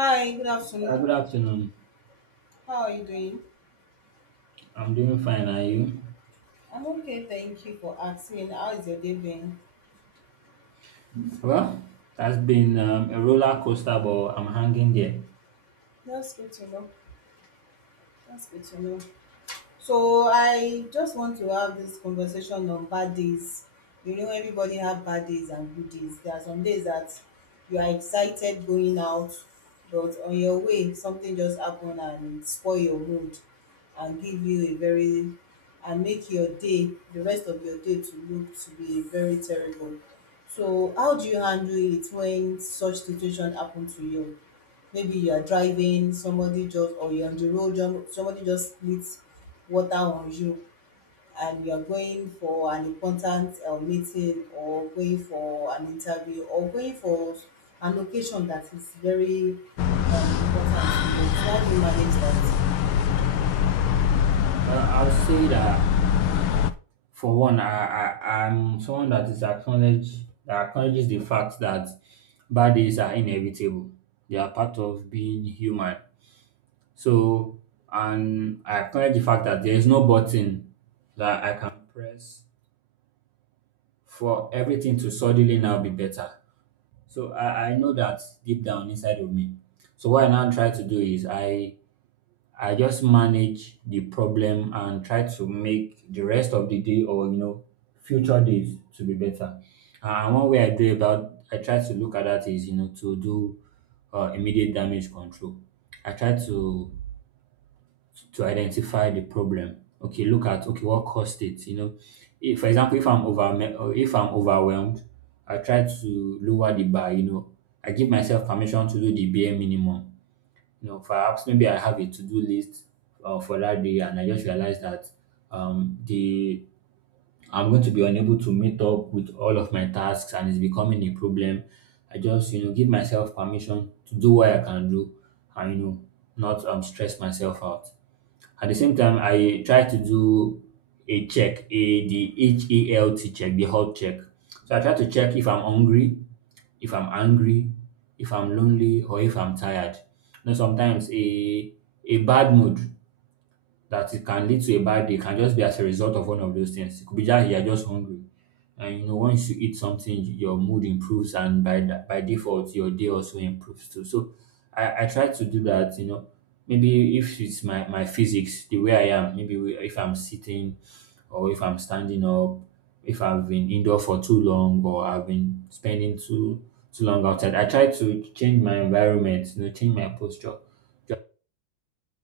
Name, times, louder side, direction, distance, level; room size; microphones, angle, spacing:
voice 1, 0.0-1.0 2.7-3.4 6.7-9.6 16.1-16.9 18.3-19.1 19.5-23.5 24.0-27.1 27.7-29.4 29.9-33.3 34.0-35.3 35.8-39.9 40.6-44.3 44.9-49.0 49.7-50.6 51.3-57.4 57.8-59.6 60.1-62.4 66.6-66.7, left 5 dB, 35° left, 1.8 m, -27 dB
voice 2, 0.8-1.7 4.8-6.0 10.8-11.9 12.2-15.3 64.6-65.9 67.2-72.2 72.5-74.0 74.3-76.0 77.0-77.6 77.9-80.7 81.2-81.7 82.0-82.4 84.1-86.4 87.2-89.6 90.0-91.7 92.6-97.6 98.1-99.6 100.0-103.6 104.1-105.6 106.0-107.0 108.3-115.0 115.5-117.5 117.8-120.2 120.8-122.7 123.2-125.0 125.5-126.7 127.5-131.6 132.1-135.1 135.6-136.1 136.4-137.8 138.6-140.7 141.1-146.3 146.8-147.9 148.2-150.0 150.4-151.7 152.0-152.9 153.9-158.3 158.8-164.3 164.7-166.3 166.7-171.1 171.3-172.7 173.1-176.6 176.9-180.6 181.1-181.2, right 12 dB, 75° right, 1.1 m, -23 dB
sound 1, 59.8-66.7, left 8 dB, 80° left, 1.6 m, -22 dB
7.0 x 5.7 x 5.7 m
omnidirectional pair, 2.4 m